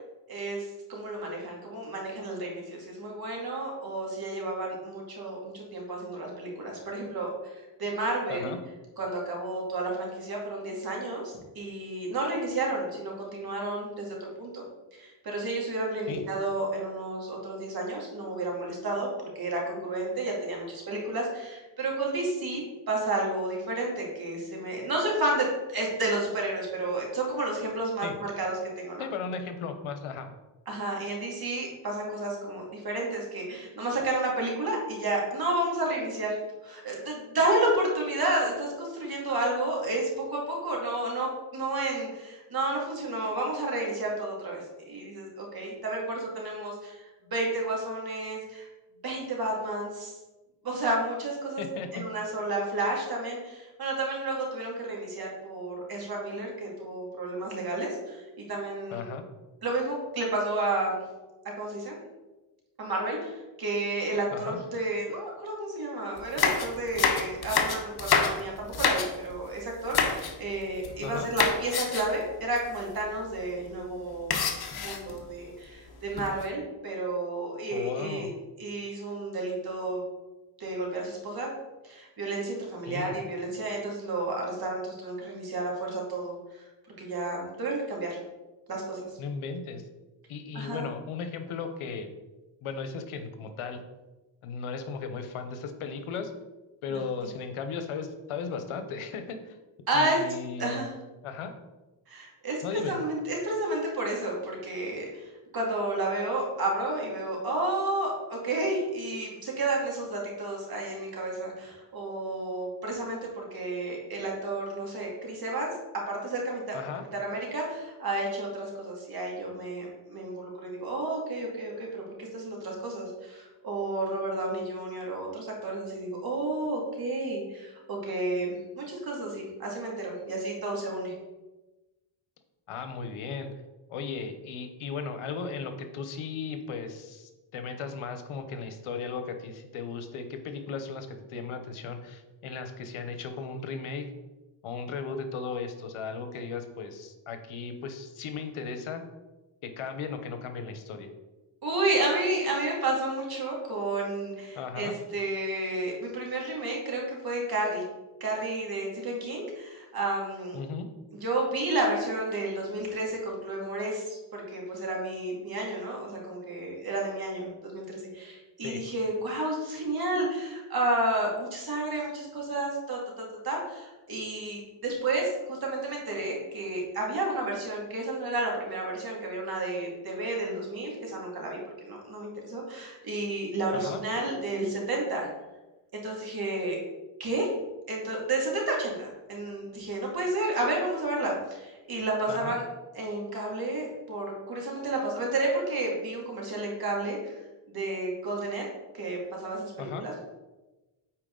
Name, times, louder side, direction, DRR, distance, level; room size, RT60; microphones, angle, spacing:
voice 1, 0.3-8.5 9.0-14.6 14.9-22.6 22.9-29.1 30.7-48.7 49.0-50.1 50.6-51.6 51.9-58.2 58.5-59.1 59.6-61.0 61.6-62.0 62.8-74.3 74.7-78.3 78.6-80.0 80.6-81.5 81.8-86.4 87.0-88.2 88.7-89.1 90.5-90.9 96.9-97.0 99.9-100.2 100.6-100.9 102.1-115.7 116.1-116.8 117.1-131.1 151.6-157.9 158.2-160.6 161.1-185.3 185.9-186.8 187.2-187.5 187.9-192.6 193.0-198.6 198.9-200.1, right 2 dB, 45° right, -1 dB, 2.4 m, -31 dB
voice 2, 29.0-30.3 51.6-52.0 58.9-59.2 64.3-64.6 71.0-71.3 77.7-78.3 82.9-83.1 89.2-89.8 90.3-92.1 92.6-93.8 94.4-96.3 96.8-99.6 99.9-100.8 101.2-101.5 102.6-103.0 116.7-117.0 132.7-133.5 133.9-144.1 144.6-149.0 149.6-151.1 154.5-154.9 160.5-160.9 168.6-168.8 183.7-184.0 192.3-192.6 199.8-200.0, left 5 dB, 85° left, 8 dB, 1.0 m, -36 dB
sound 1, 66.2-69.4 69.9-70.3 70.6-71.0 71.4-72.2 72.6-72.7 72.9-73.1 74.3-75.2 75.9-76.5, left 5 dB, 50° left, 1.0 m, -28 dB
8.7 x 4.6 x 3.9 m, 1.1 s
cardioid pair, 110°, 49 cm